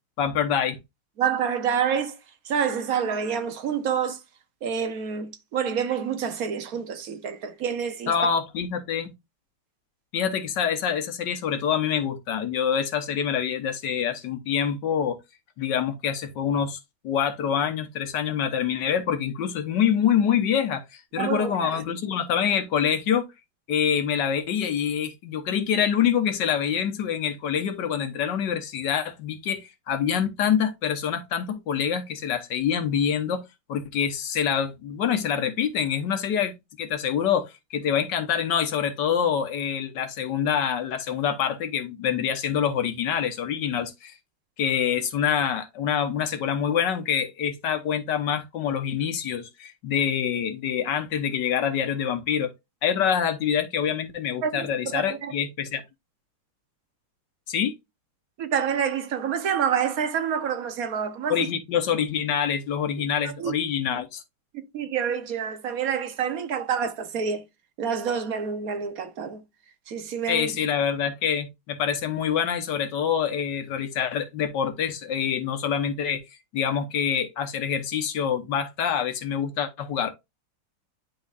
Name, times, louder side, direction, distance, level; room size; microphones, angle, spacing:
voice 1, 0.2-0.8 8.1-9.1 10.1-15.2 15.6-16.8 17.0-23.3 23.7-33.4 33.7-44.1 44.6-52.5 52.8-55.8 57.5-57.7 61.3-64.2 70.3-76.2 76.5-80.1, left 8 dB, 70° left, 1.6 m, -26 dB
voice 2, 1.2-2.2 2.4-4.2 4.6-8.1 21.2-21.8 54.4-55.3 58.4-61.5 63.2-63.6 64.5-67.4 67.8-69.4 69.9-70.5, right 7 dB, 60° right, 1.2 m, -27 dB
10.5 x 3.8 x 2.4 m
omnidirectional pair, 2.0 m